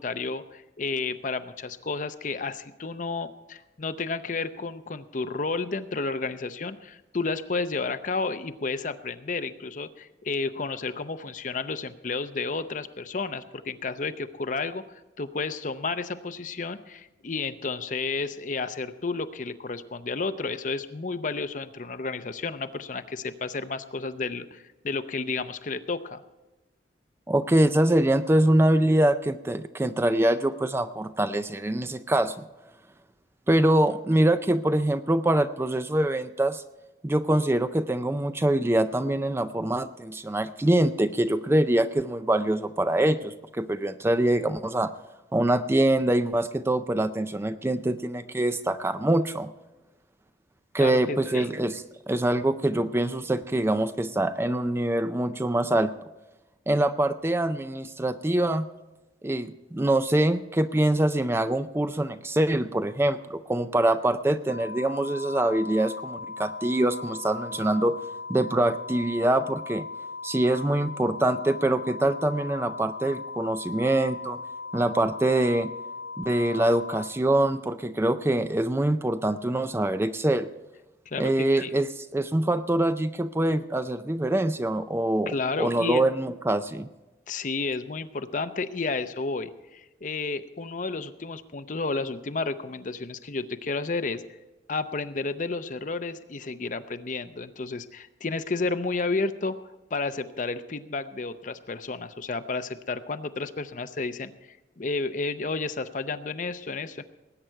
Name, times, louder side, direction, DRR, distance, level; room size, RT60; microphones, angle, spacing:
voice 1, 0.0-14.8 15.2-26.2 50.8-51.5 81.1-81.7 85.3-86.1 87.3-94.2 94.7-99.6 99.9-107.0, left 3 dB, 45° left, 11 dB, 0.6 m, -31 dB
voice 2, 27.3-32.4 33.5-36.6 37.0-44.9 45.3-49.5 50.7-55.9 56.7-58.7 59.2-68.0 68.3-69.9 70.2-74.4 74.7-75.7 76.2-80.5 81.2-86.9, right 1 dB, 15° right, 11 dB, 0.4 m, -24 dB
sound 1, 64.5-77.1, left 4 dB, 80° left, 2.1 m, -38 dB
20.0 x 9.1 x 4.6 m, 1.1 s
head